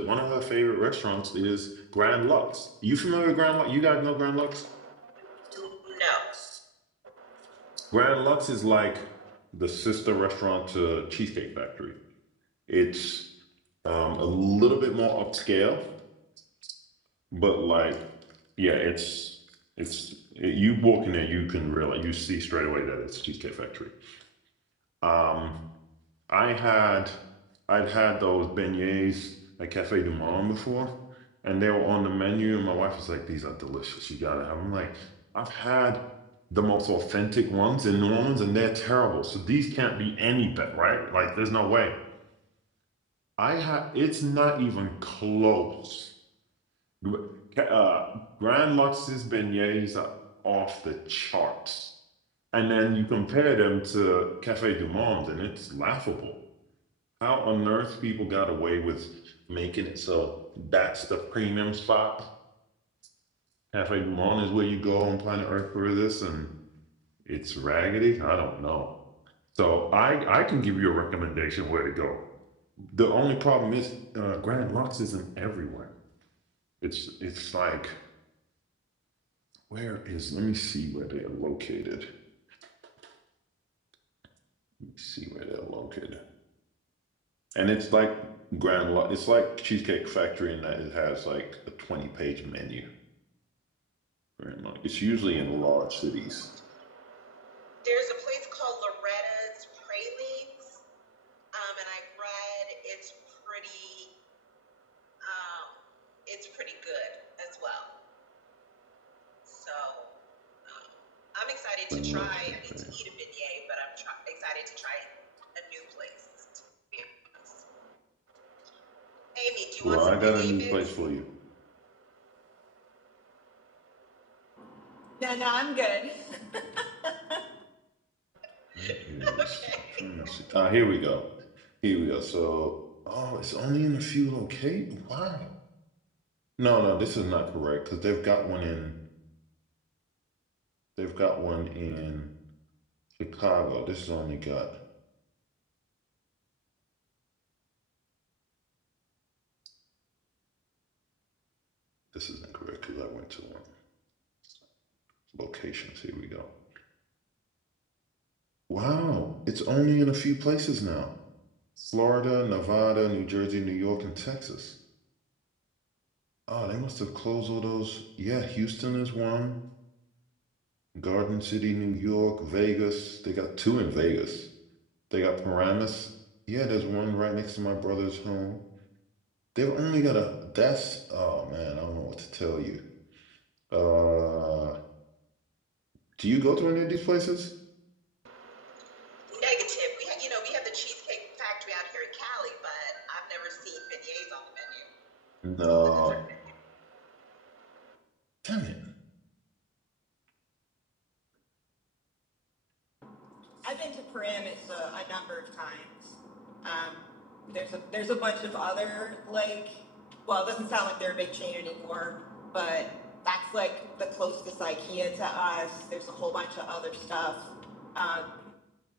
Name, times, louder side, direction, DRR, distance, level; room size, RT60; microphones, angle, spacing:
voice 1, 0.0-4.7 7.9-9.0 9.5-11.9 12.7-13.3 13.8-15.9 17.3-18.0 18.6-19.4 19.8-24.2 25.0-25.6 26.3-27.2 27.7-29.3 29.6-30.9 31.4-35.1 35.3-36.0 36.5-41.9 43.4-46.1 47.0-47.2 47.6-48.1 48.4-50.1 50.4-51.9 52.5-56.3 57.2-59.1 59.5-62.3 63.7-66.5 67.3-68.9 69.6-72.2 72.8-75.9 76.8-78.0 79.7-82.1 85.0-86.2 87.6-88.1 88.5-91.5 91.8-92.9 94.4-96.5 111.9-112.2 119.8-121.2 128.8-129.3 130.0-131.2 131.8-132.7 133.1-135.5 136.6-138.9 141.0-142.3 143.3-144.7 152.1-153.6 155.4-156.5 158.7-161.1 161.8-164.7 166.5-169.5 171.0-174.5 175.1-176.1 176.5-178.6 179.6-182.8 183.7-184.8 186.2-187.5 195.4-196.2 198.4-198.7, right 4 dB, 60° right, 7 dB, 0.4 m, -27 dB
voice 2, 4.4-6.3 7.2-8.0 95.2-95.7 96.2-101.0 101.5-104.1 105.2-105.7 106.3-108.0 109.5-110.4 110.6-117.0 117.3-117.9 118.3-120.7 122.2-122.3 124.0-124.1 128.6-130.5 188.2-194.9 196.1-196.2 196.6-198.0, right 5 dB, 90° right, 8 dB, 0.8 m, -36 dB
voice 3, 124.6-127.5 203.0-218.5, equal, 10° left, 4 dB, 0.7 m, -34 dB
10.5 x 5.6 x 4.3 m, 0.90 s
head